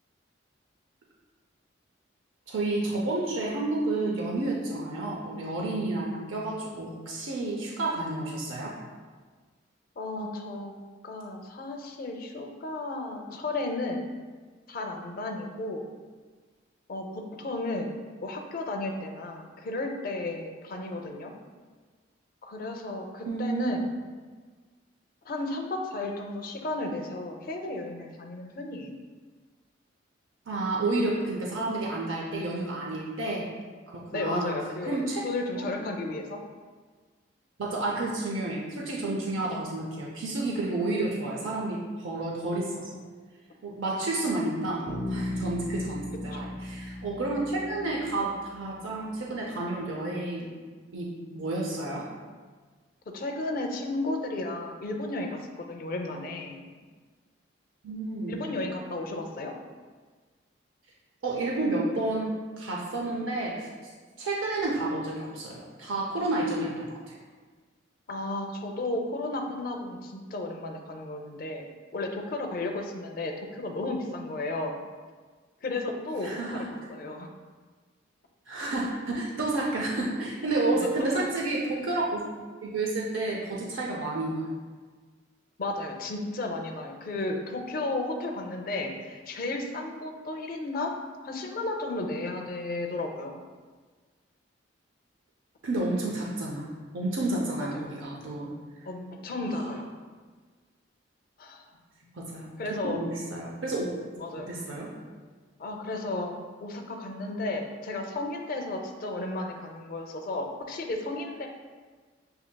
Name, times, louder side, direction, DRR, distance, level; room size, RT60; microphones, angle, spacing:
voice 1, 2.5-8.7 23.2-23.7 30.5-33.5 34.1-34.5 34.9-35.2 35.6-35.8 37.6-42.9 43.6-50.5 50.9-52.1 57.8-58.4 61.2-63.7 64.2-67.2 76.2-76.6 78.5-82.2 82.6-84.5 95.6-96.7 96.9-98.5 102.2-103.9 104.4-104.9, right 2 dB, 85° right, -2 dB, 0.6 m, -30 dB
voice 2, 10.0-10.7 11.0-14.1 14.7-15.9 16.9-21.3 22.4-23.8 25.3-28.9 34.1-36.4 46.3-46.5 53.1-56.6 58.3-59.5 68.1-71.7 71.9-74.8 75.6-77.3 80.7-81.2 85.6-90.9 91.2-93.4 97.6-97.9 98.8-99.9 101.4-101.6 102.6-103.0 104.2-104.6 105.6-111.5, left 2 dB, 50° left, 2 dB, 0.4 m, -34 dB
Bass guitar, 44.9-48.6, left 1 dB, 20° right, 0.4 m, -36 dB
6.7 x 2.7 x 2.2 m, 1.5 s
head